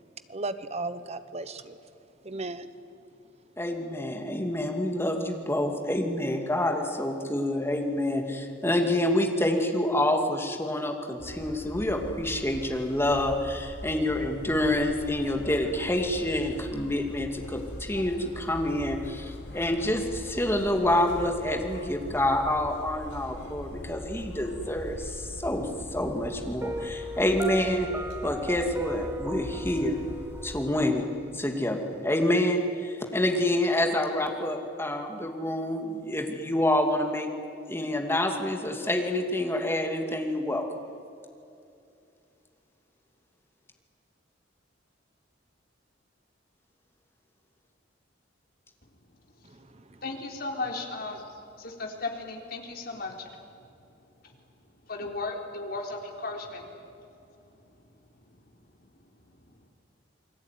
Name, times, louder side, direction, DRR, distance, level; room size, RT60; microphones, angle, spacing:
voice 1, 0.3-1.8 2.2-2.7 49.4-50.0, right 2 dB, 35° right, 12 dB, 1.1 m, -36 dB
voice 2, 3.6-27.9 28.2-29.9 30.4-31.1 31.3-37.3 37.7-40.8, left 1 dB, 15° left, 3 dB, 2.6 m, -27 dB
sound 1, 11.2-30.6, equal, 75° left, 4.8 m, -42 dB
Piano, 26.6-31.6, right 1 dB, 15° right, 0.6 m, -38 dB
voice 3, 50.0-53.3 54.2-54.4 54.8-56.7 57.7-57.8 59.3-59.6, left 3 dB, 55° left, 1 dB, 4.0 m, -36 dB
29.0 x 21.5 x 9.5 m, 2.7 s
head